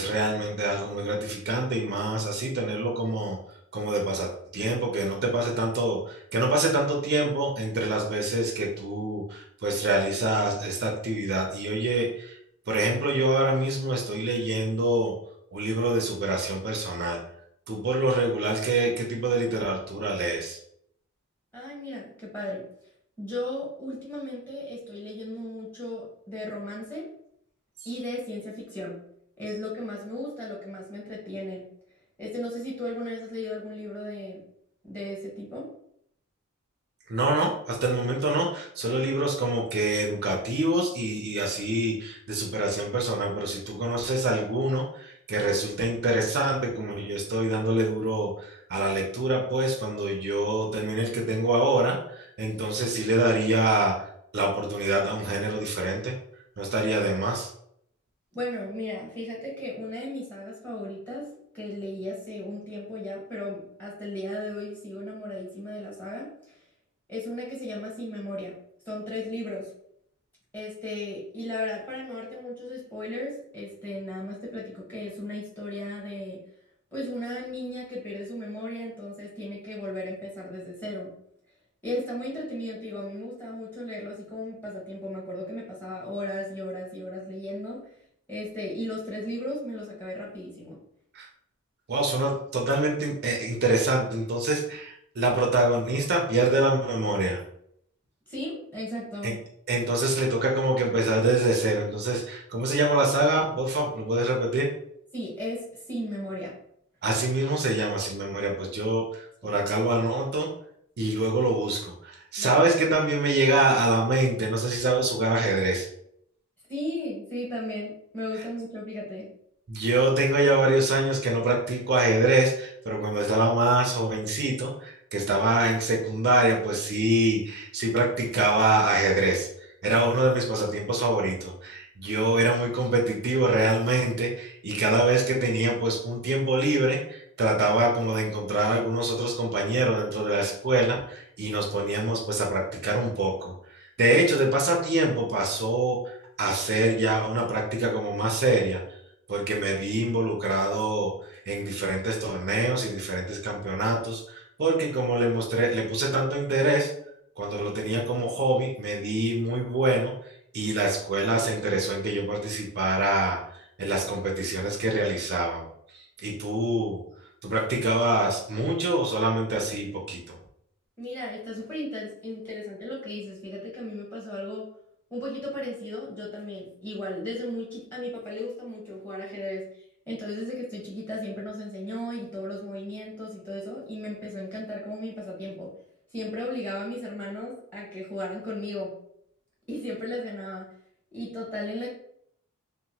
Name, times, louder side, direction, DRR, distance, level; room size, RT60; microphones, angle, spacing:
voice 1, 0.0-3.4 3.7-12.4 12.7-15.1 15.5-17.2 17.7-20.6 37.1-54.1 54.3-56.1 56.6-57.5 91.1-91.3 91.9-97.4 99.2-99.3 99.7-104.7 107.0-110.5 111.0-115.9 119.7-129.5 129.8-148.8 149.3-156.9 157.4-160.1 160.5-165.7 165.9-167.0 167.4-170.4, right 2 dB, 50° right, 0 dB, 0.4 m, -25 dB
voice 2, 21.5-22.7 23.2-27.1 27.8-29.0 29.4-31.7 32.2-34.4 34.8-35.7 58.3-61.3 61.5-66.6 67.1-68.5 68.9-69.7 70.5-76.4 76.9-81.1 81.8-87.8 88.3-90.8 98.3-99.4 105.1-106.5 109.4-109.6 112.4-112.7 116.7-119.3 171.0-174.7 175.1-179.7 180.1-185.7 186.1-188.9 189.7-190.7 191.1-191.9, left 1 dB, 10° left, -6 dB, 1.0 m, -35 dB
2.8 x 2.1 x 2.8 m, 0.70 s
head